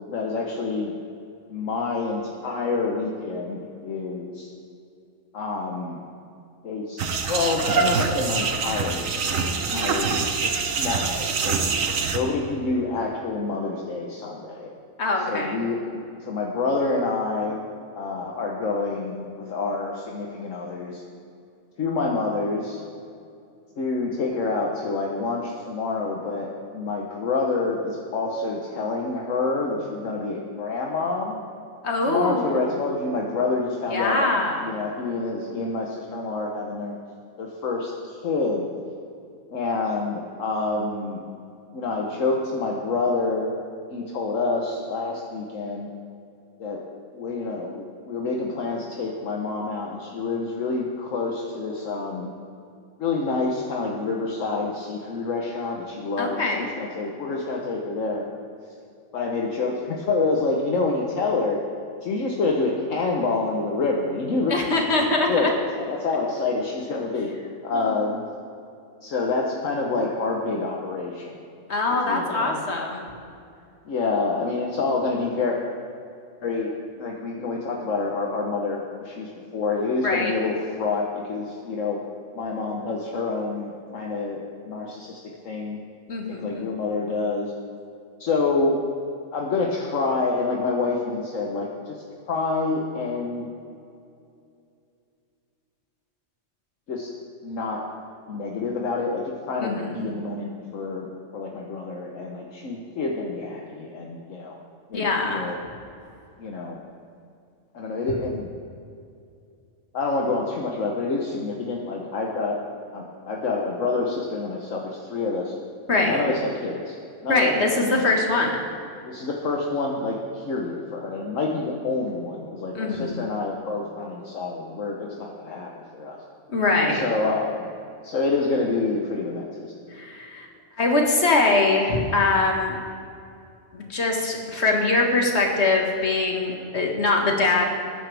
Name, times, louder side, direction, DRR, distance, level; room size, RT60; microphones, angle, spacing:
voice 1, 0.1-0.9 1.5-4.5 5.3-6.1 6.6-7.0 7.3-9.4 9.7-11.7 12.1-14.7 15.3-17.6 18.0-21.0 21.8-22.8 23.8-31.4 32.1-34.3 34.6-36.9 37.4-38.7 39.5-41.2 41.7-43.5 43.9-45.9 46.6-46.8 47.1-52.3 53.0-58.2 59.1-61.6 62.0-64.5 65.3-67.3 67.6-68.2 69.0-71.4 72.1-72.6 73.8-75.6 76.4-76.7 77.0-82.0 82.3-85.8 86.3-87.5 88.2-88.8 89.3-93.5 96.9-97.1 97.4-97.8 98.3-99.2 99.5-101.1 101.3-104.6 104.9-105.5 106.4-106.8 107.7-108.5 109.9-112.6 112.9-115.5 115.9-117.0 117.2-118.0 119.1-126.2 126.9-127.7 128.0-129.7, left 3 dB, 70° left, -1 dB, 1.4 m, -27 dB
sound 1, 7.0-12.2, right 5 dB, 75° right, 1.3 m, -25 dB
voice 2, 9.7-10.1 15.0-15.6 31.8-32.9 33.9-34.7 56.2-56.7 64.5-65.5 67.7-68.0 71.7-73.0 80.0-80.3 86.1-86.7 99.6-100.1 104.9-105.5 115.9-116.2 117.3-118.6 122.7-123.2 126.5-127.0 129.9-130.5 130.8-132.7 133.7-137.6, left 3 dB, 55° left, 1 dB, 1.9 m, -23 dB
20.0 x 9.8 x 3.4 m, 2.5 s
omnidirectional pair, 1.4 m